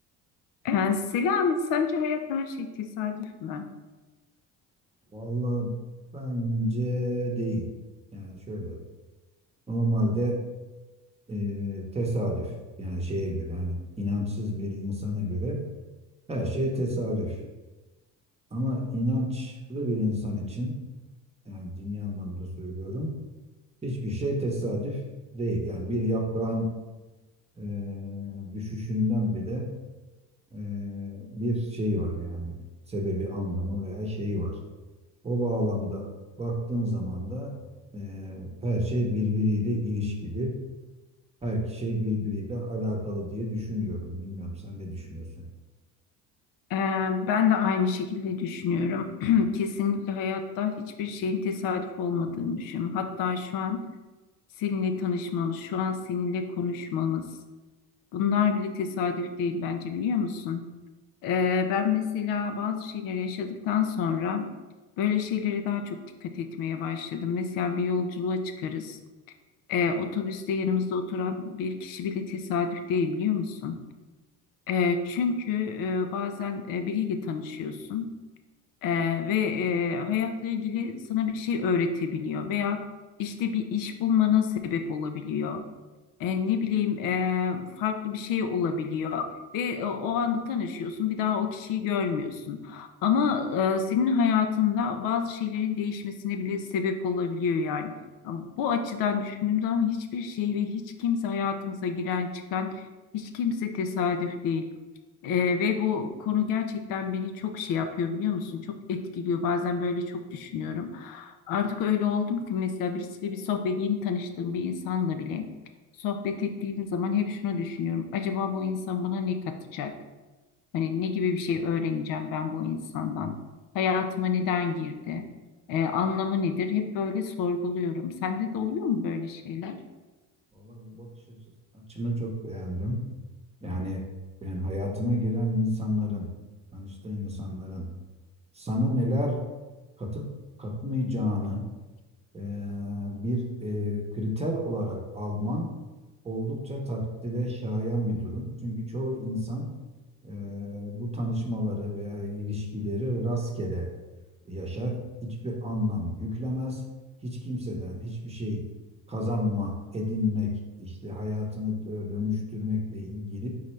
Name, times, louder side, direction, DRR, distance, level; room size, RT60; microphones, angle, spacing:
voice 1, 0.6-3.7 46.7-53.8 54.6-57.3 58.1-60.7 61.2-64.5 65.0-69.0 69.7-73.8 74.7-78.1 78.8-82.8 83.2-85.6 86.2-89.3 89.5-97.9 98.2-102.9 103.1-104.7 105.2-115.5 116.0-119.9 120.7-123.3 123.7-125.3 125.7-129.8, left 6 dB, 70° left, 6 dB, 0.6 m, -28 dB
voice 2, 5.1-5.7 6.1-7.7 8.1-8.8 9.7-10.4 11.3-15.6 16.3-17.4 18.5-20.7 21.5-23.1 23.8-25.0 25.3-26.7 27.6-29.7 30.5-32.6 32.9-34.6 35.2-36.1 36.4-37.5 37.9-40.6 41.4-45.3 123.2-123.3 130.5-131.4 131.7-133.0 133.6-134.0 134.4-136.3 136.7-137.9 138.5-139.4 140.0-140.3 140.6-141.6 142.3-145.7 146.2-149.7 150.2-153.9 154.5-156.8 157.2-158.7 159.1-160.5 160.8-163.5, left 1 dB, 20° right, 0 dB, 0.9 m, -30 dB
4.2 x 3.9 x 3.2 m, 1.2 s
cardioid pair, 100°, 34 cm